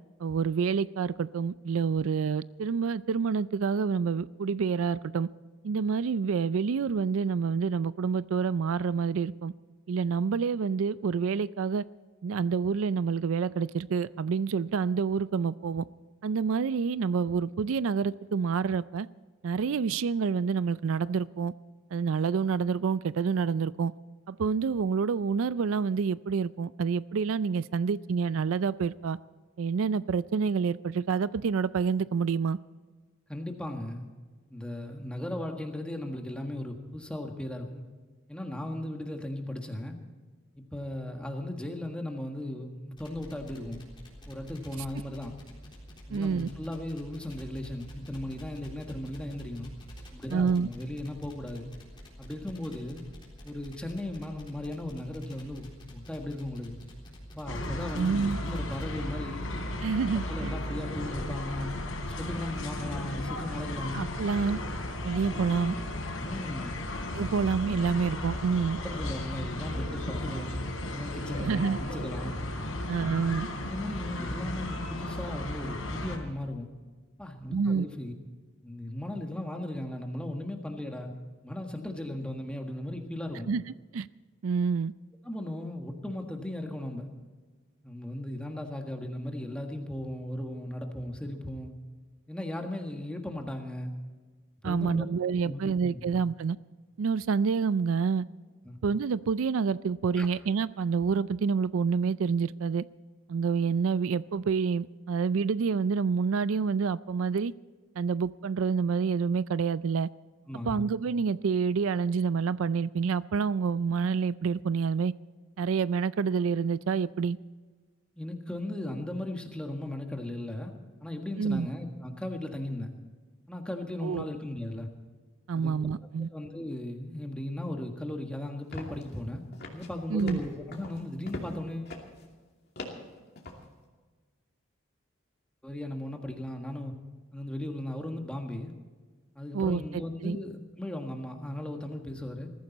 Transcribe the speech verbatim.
ஒரு வேலைக்கா இருக்கட்டும், இல்ல ஒரு திரும்ப திருமணத்துக்காக நம்ம குடிபெயரா இருக்கட்டும். இந்த மாரி வெ வெளியூர் வந்து நம்ம வந்து நம்ம குடும்பத்தோட மாறுற மாதிரி இருக்கும். இல்ல நம்பளே வந்து ஒரு வேலைக்காக இந்த- அந்த ஊர்ல நம்மளுக்கு வேலை கிடைச்சிருக்கு அப்படின்னு சொல்லிட்டு அந்த ஊருக்கு நம்ம போவோம். அந்த மாதிரி நம்ம ஒரு புதிய நகரத்துக்கு மாறுறப்ப, நெறைய விஷயங்கள் வந்து நம்மளுக்கு நடந்திருக்கும். அது நல்லதும் நடந்திருக்கும், கெட்டதும் நடந்திருக்கும். அப்போ வந்து உங்களோட உணர்வெல்லாம் வந்து எப்படி இருக்கும்? அது எப்படிலாம் நீங்க சந்திச்சீங்க? நல்லதா போயிருக்கா? என்னென்ன பிரச்சனைகள் ஏற்பட்டிருக்கு? அத பத்தி என்னோட பகிர்ந்துக்க முடியுமா? கண்டிப்பாங்க. இந்த நகர வாழ்க்கைன்றது நம்மளுக்கு எல்லாமே ஒரு புதுசா ஒரு பேரா இருக்கும். ஏன்னா, நான் வந்து விடுதில தங்கி படிச்சேன். இப்ப அது வந்து ஜெயில்லேருந்து நம்ம வந்து தொறந்து விட்டா எப்படி இருக்கும்? ஒரு இடத்துக்கு போனா அது மாரி தான். வந்து நமக்கு ம். ஃபுல்லாவே ரூல்ஸ் அண்ட் ரெகுலேஷன். இத்தன மணிக்கு தான் எந்திரிக்கணும், இத்தன மணிக்கு தான் எந்திரிக்கணும். ஆ. இப்படிதான் இருக்கணும். வெளியலாம் போக்கூடாது. அப்படி இருக்கும்போது, ஒரு சென்னை மா மாரியான ஒரு நகரத்தில வந்து உட்டா எப்படி இருக்கும் உங்களுக்கு? அப்பா! அப்பதான் வந்து ஒரு பறவை மாரி பக்கத்துல எல்லாம் ஃப்ரீயா போயிட்டு இருப்பாங்க. இஷ்டத்துக்கு நம்ம வாங்கலாம், இஷ்டத்துக்கு நடக்கலாம். சாப்பிடலாம், வெளிய போலாம், ம். இது போலாம் எல்லாமே இருக்கும். ம். பக்கத்துல அந்த மாரி தான் பெட்டு படுத்துக்கலாம். இல்ல கிச்சன்ல குளிச்சுக்கலாம். ஆ, ஆ. இந்த மாரி எல்லாமே புதுசா வந்து ஒரு புதிய அனுபவமா இருக்கும். அப்பா! என்னடா ம். லைஃபு! இம்மா நாள் இதெல்லாம் வாழ்ந்துருக்காங்களா? நம்மலாம் ஒண்ணுமே பண்ணலையேடா! இம்மா நாள் சென்ட்ரல் ஜெயில்ல இருந்துட்டு வந்தோமே! அப்படின்ற மாரி ஃபீலா இருக்கும். ம். என்ன பண்ணுவோம்? ஒட்டுமொத்தத்தையும் இறக்குவோம் நம்ப. நம்ம வந்து இதான்டா சாக்கு அப்படின்ற மாரி எல்லாத்தையும் போவோம், வருவோம், நடப்போம், சிரிப்போம். ஏன்னா யாருமே எழுப்ப மாட்டாங்க. இப்ப வந்து ஆமா. நம்ம எப்ப எந்திரிக்கிறது அப்படிதான். இன்னொரு சந்தேகம்ங்க. இப்ப வந்து இந்த புதிய நகரத்துக்கு போறீங்க. ஏன்னா, இப்ப அந்த ஊர பத்தி நம்மளுக்கு ஒண்ணுமே தெரிஞ்சிருக்காது. அங்க என்ன வி- எப்ப போய் அதாவது விடுதிய வந்து நம்ம முன்னாடியும் வந்து அப்ப மாதிரி அந்த புக் பண்றது இந்த மாதிரி எதுவுமே கிடையாதுல்ல. அப்ப ஆமாங்க. அங்க போய் நீங்க தேடி அலைஞ்சு இந்த மாரிலாம் பண்ணியிருப்பீங்களா? அப்பலாம் உங்க மனநிலை எப்படி இருக்கும்? நீங்க அது மாரி நெறைய மெனக்கெடுதல் இருந்துச்சா எப்படி? எனக்கு வந்து அந்த மாரி விஷயத்துல ரொம்ப மெனக்கெடல் இல்ல. ஆனா எப்படி ம். இருந்துச்சுனாங்க, அக்கா வீட்ல தங்கியிருந்தேன். ஆனா அக்கா வீட்லயும் ரொம்ப ஓ! நாள் இருக்க முடியாதுல்ல. ஆமாமா. ம். அதுக்கப்புறமேட்டு வந்து எப்படின்னா, ஒரு கல்லூரிக்கு அதான் அங்க போய் படிக்க போனேன். அங்க பார்க்கும்போது ம். ஒரு அண்ணன் வந்து திடீர்னு பார்த்தோனே, "வரியா நம்ம ஒண்ணா படிக்கலாம்." நானும் அங்க வந்து வெளியூர்ல இருந்தேன். அவரு வந்து பாம்பே. ஓ! அதுக்கப்புறம் இங்க சரி, வந்து சரி. தமிழ் அவங்க அம்மா. அதனால அவர் தமிழ் பேசுவாரு.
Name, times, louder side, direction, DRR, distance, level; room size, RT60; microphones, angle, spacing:
voice 1, 0.2-5.3 5.6-9.5 9.9-11.8 12.2-15.8 16.2-19.1 19.4-21.5 21.9-23.9 24.3-29.2 29.6-32.6 46.1-46.5 50.3-50.7 57.9-58.4 59.8-60.5 63.9-64.6 65.0-65.7 67.1-68.8 71.4-71.8 72.9-73.5 77.5-77.9 83.5-83.6 83.9-84.1 84.4-84.9 94.6-96.6 97.0-98.2 98.8-102.8 103.3-107.5 108.0-110.1 110.6-115.1 115.6-117.4 121.4-121.7 124.0-124.3 125.5-126.3 130.1-130.4 139.5-140.4, right 5 dB, 75° right, 17 dB, 0.4 m, -28 dB
voice 2, 33.3-34.0 34.5-37.8 38.3-40.0 40.6-43.8 44.3-45.4 46.1-49.7 50.1-51.7 52.2-53.0 53.4-56.8 57.3-59.5 60.3-61.7 62.0-64.0 66.2-66.7 68.8-70.6 70.9-72.4 72.7-72.8 73.6-76.7 77.2-78.1 78.6-81.1 81.4-83.5 85.2-87.1 87.8-91.7 92.3-93.9 94.6-95.1 95.4-96.1 98.6-98.8 100.2-100.3 110.5-110.9 118.2-120.7 121.0-122.9 123.5-124.9 125.5-125.7 126.3-129.4 129.7-131.9 135.6-136.9 137.3-138.7 139.3-142.5, left 1 dB, 5° left, 3 dB, 1.6 m, -37 dB
Dangerous Stab (loop), 43.0-59.0, equal, 25° left, 3.8 m, -48 dB
sound 1, 57.5-76.2, left 1 dB, 70° left, 3.6 m, -35 dB
sound 2, 128.7-129.2 129.5-129.9 130.2-131.6 131.8-132.2 132.8-133.6, left 2 dB, 50° left, 2.5 m, -41 dB
21.0 x 14.5 x 4.1 m, 1.4 s
head